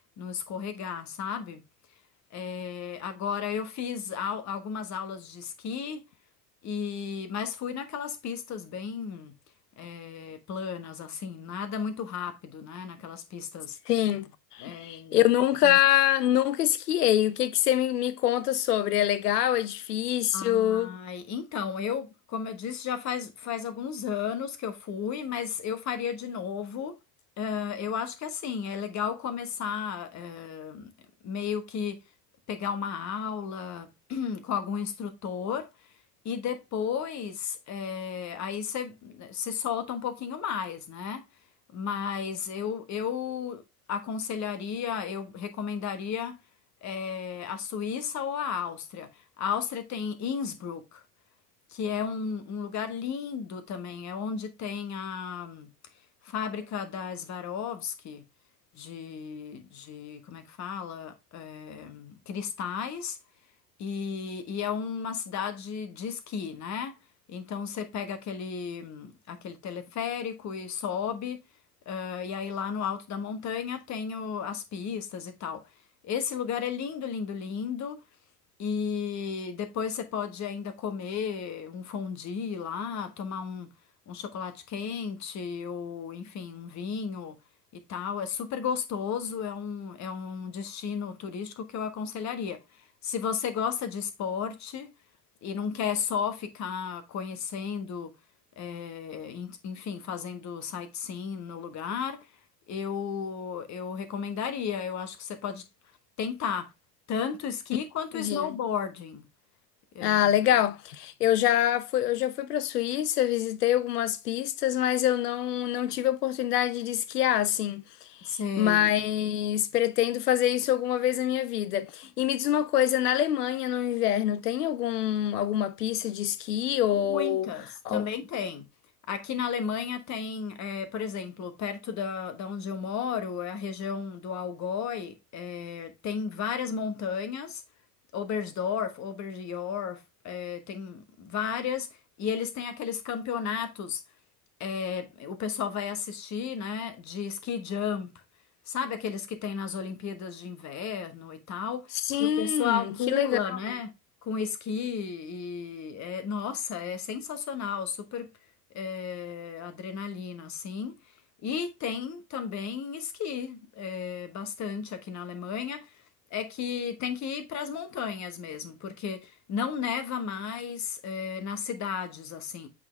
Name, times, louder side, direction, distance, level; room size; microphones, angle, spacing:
voice 1, 0.2-1.6 2.3-6.0 6.6-9.3 9.8-13.8 14.6-15.2 15.6-15.8 20.3-27.0 27.4-30.9 31.2-32.0 32.5-35.7 36.2-41.2 41.7-43.6 43.9-46.4 46.8-51.0 51.7-55.7 56.2-58.2 58.7-63.2 63.8-66.9 67.3-71.4 71.9-75.6 76.0-78.0 78.6-83.7 84.1-87.4 87.7-92.6 93.0-94.9 95.4-98.1 98.6-102.3 102.7-105.7 106.2-106.7 107.1-109.2 109.9-110.3 118.2-119.0 127.1-128.6 129.1-137.6 138.1-141.9 142.2-144.0 144.6-148.1 148.7-151.9 152.2-153.9 154.2-158.3 158.7-160.9 161.4-166.0 166.3-172.7, left 7 dB, 35° left, 1.3 m, -33 dB
voice 2, 13.9-20.9 108.1-108.5 110.0-117.8 118.2-127.5 127.9-128.0 151.9-153.4, left 12 dB, 70° left, 0.9 m, -25 dB
7.9 x 4.0 x 3.2 m
figure-of-eight pair, 80°, 49 cm